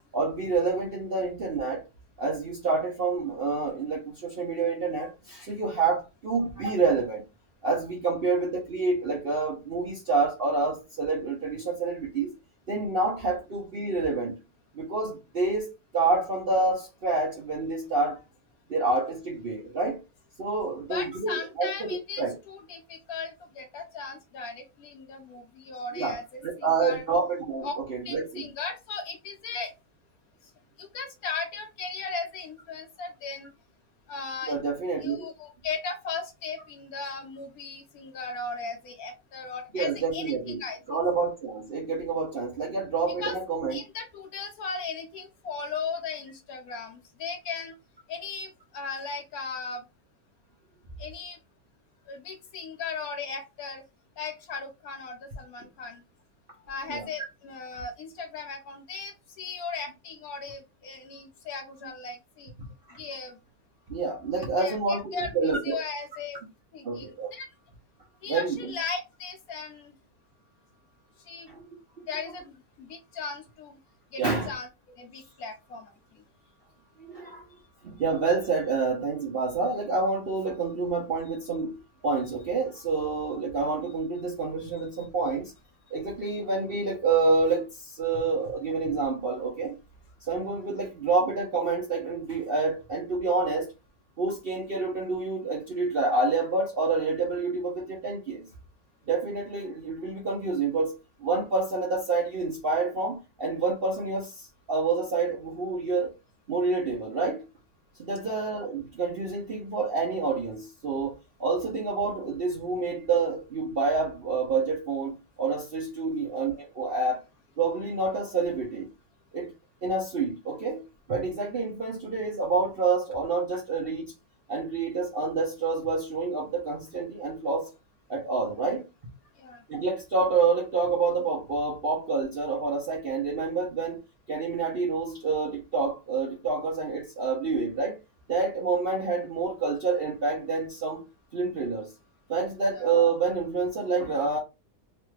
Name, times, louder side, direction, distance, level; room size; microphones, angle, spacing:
voice 1, 0.1-1.8 2.2-7.2 7.6-12.3 12.7-14.4 14.7-18.2 18.7-20.0 20.4-22.3 25.9-26.2 26.4-28.5 34.5-35.2 39.7-40.6 40.9-43.8 56.9-57.1 63.9-65.8 66.8-67.3 68.3-68.8 71.5-71.7 74.2-74.5 77.0-77.4 77.8-81.7 82.0-85.5 85.9-89.8 90.3-93.7 94.2-98.5 99.1-100.9 101.2-106.1 106.5-107.4 108.0-111.1 111.4-117.2 117.6-118.9 119.3-119.5 119.8-120.8 121.1-124.0 124.5-127.7 128.1-128.9 129.7-134.0 134.3-138.0 138.3-141.0 141.3-141.9 142.3-144.4, right 4 dB, 55° right, 0.6 m, -28 dB
voice 2, 20.9-27.0 27.6-27.7 28.0-29.7 30.8-33.5 34.1-34.6 35.0-40.8 43.2-43.4 43.7-47.7 48.1-49.8 51.0-51.4 52.1-53.8 54.2-56.0 56.7-62.5 63.0-63.4 64.4-66.4 66.7-67.5 68.2-69.9 71.3-71.5 72.1-72.5 72.8-73.8 74.1-75.9 108.2-108.4 129.4-129.6 142.7-142.8, left 4 dB, 70° left, 0.9 m, -37 dB
3.0 x 2.3 x 3.1 m
omnidirectional pair, 1.8 m